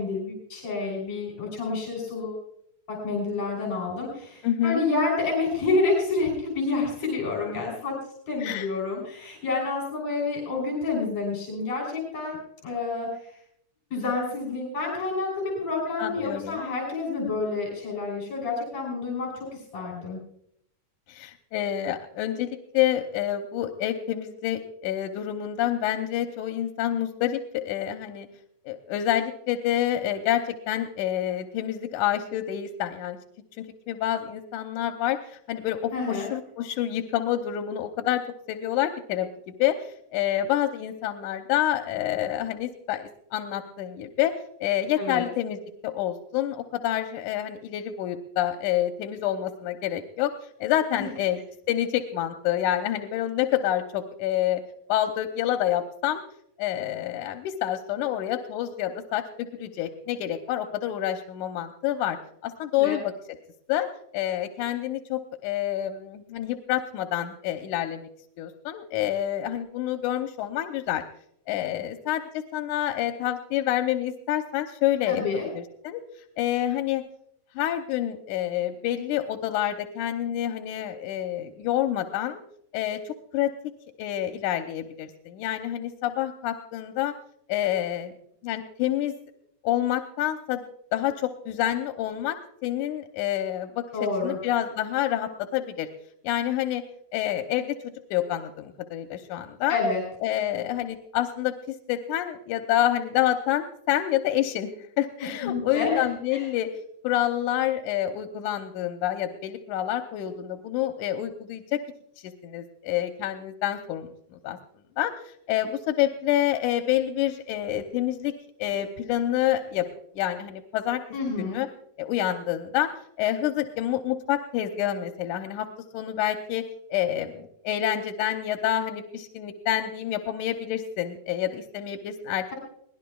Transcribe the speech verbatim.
bir şey, bir o çamaşır sulu ıslak mendillerden aldım. Hı Böyle hı. yerde emekleyerek sürekli bir yer siliyorum, yani saç temizliyorum. Yani aslında bu evi o gün temizlemişim. Gerçekten, eee, düzensizliğimden kaynaklı bir problem mi yoksa Anlıyorum. herkes mi böyle şeyler yaşıyor? Gerçekten bunu duymak çok isterdim. Eee, öncelikle, eee, bu ev temizliği, eee, durumundan bence çoğu insan muzdarip. Eee, hani, eee, özellikle de, eee, gerçekten, eee, temizlik aşığı değilsen, yani, çünkü çünkü kimi bazı insanlar var, hani, böyle He o he. foşur foşur yıkama durumunu o kadar çok seviyorlar ki terapi gibi. Eee, bazı insanlar da, eee, hani, anlattığın gibi, eee, yeterli Evet. temizlikte olsun, o kadar, eee, hani, ileri boyutta, eee, temiz olmasına gerek yok. E, zaten, eee, pislenecek mantığı, yani, hani, ben onu ne kadar çok, eee, bal dök yala da yapsam, eee, bir saat sonra oraya toz ya da saç dökülecek. Ne gerek var o kadar uğraşmama mantığı var. Aslında doğru bir bakış açısı. Eee, kendini çok, emm, hani, yıpratmadan, eee, ilerlemek istiyorsun. Eee, hani, bunu görmüş olman güzel. Eee, sadece sana, eee, tavsiye vermemi istersen şöyle Tabii. yapabilirsin. Eee, hani, her gün, eee, belli odalarda kendini, hani, eee, yormadan, eee, çok pratik, eee, ilerleyebilirsin. Yani, hani, sabah kalktığında, eee, yani, temiz olmaktansa daha çok düzenli olmak senin, eee, bakış açını Doğru. biraz daha rahatlatabilir. Yani, hani, eee, evde çocuk da yok anladığım kadarıyla şu anda. Evet. Eee, hani, aslında pisleten ya da, hani, dağıtan sen ya da eşin. O Kesinlikle. yüzden belli kurallar, eee, uygulandığında ya da belli kurallar koyulduğunda bunu, eee, uygulayacak iki kişisiniz. Eee, kendinizden sorumlusunuz aslında. Eee, bu sebeple, eee, belli bir, eee, temizlik, eee, planı yapıp, yani, hani, Hı pazartesi hı. günü, eee, uyandığında, eee, hızlı mu mutfak tezgâhı mesela, hani, hafta sonu belki, eee, eğlenceden ya da, hani, pişkinlikten diyeyim yapamayabilirsin, eee, ya da istemeyebilirsin ertele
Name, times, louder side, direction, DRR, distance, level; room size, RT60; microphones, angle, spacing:
voice 1, 0.0-2.3 2.9-8.0 8.3-12.4 12.6-13.4 13.9-20.2 35.9-36.3 45.0-45.2 50.9-51.1 62.8-63.0 75.1-75.5 93.9-94.4 99.7-100.0 105.4-106.5 121.1-121.6, left 3 dB, 60° left, -3 dB, 4.4 m, -28 dB
voice 2, 4.4-4.8 8.4-8.7 16.0-16.6 21.1-22.5 22.7-28.3 28.7-33.2 33.6-38.2 38.5-44.3 44.6-51.4 51.7-54.6 54.9-56.2 56.6-62.2 62.4-63.0 63.7-63.9 64.1-68.1 68.4-71.0 71.5-75.2 75.5-77.0 77.6-82.4 82.7-83.5 84.0-87.1 87.5-88.1 88.4-89.1 89.6-90.6 90.9-93.9 94.2-95.9 96.2-96.8 97.1-97.8 98.1-99.8 100.2-104.7 105.0-106.7 107.0-111.8 112.2-114.1 114.4-114.6 115.0-118.3 118.6-119.9 120.2-121.0 121.4-121.7 122.0-122.9 123.2-125.7 125.9-126.6 126.9-132.5, left 12 dB, 90° left, 5 dB, 2.2 m, -28 dB
22.5 x 17.5 x 2.3 m, 0.72 s
omnidirectional pair, 3.5 m